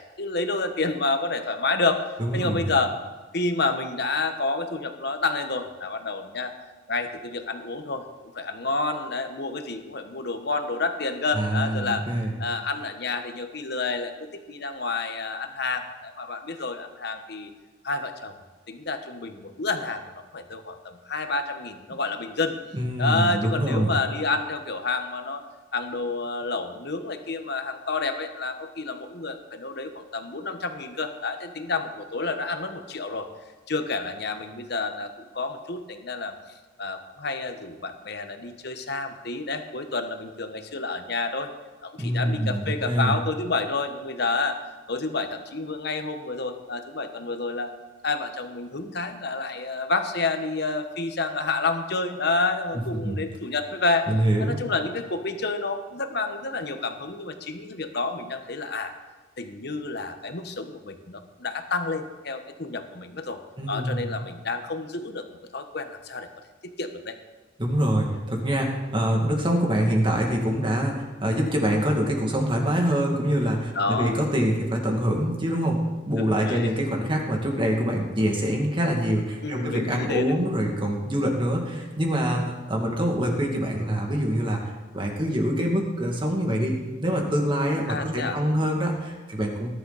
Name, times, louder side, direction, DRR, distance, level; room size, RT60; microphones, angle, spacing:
voice 1, 0.0-2.0 2.3-2.9 3.3-6.5 6.9-8.0 8.3-12.1 12.4-17.5 17.8-18.3 18.7-22.6 23.0-25.4 25.7-33.3 33.7-36.3 36.8-41.5 41.8-44.6 44.9-47.7 48.0-54.1 54.4-58.9 59.4-63.4 63.7-65.2 65.5-66.3 66.6-67.2 73.7-74.2 76.2-76.7 79.4-80.4 87.9-88.4, left 3 dB, 55° left, 7 dB, 1.3 m, -29 dB
voice 2, 2.2-2.7 11.3-12.3 22.7-23.9 42.0-43.2 53.0-53.2 54.1-54.6 63.6-64.1 67.6-75.8 76.1-84.6 84.9-89.7, equal, 25° right, 0 dB, 2.3 m, -25 dB
19.0 x 11.0 x 4.2 m, 1.3 s
head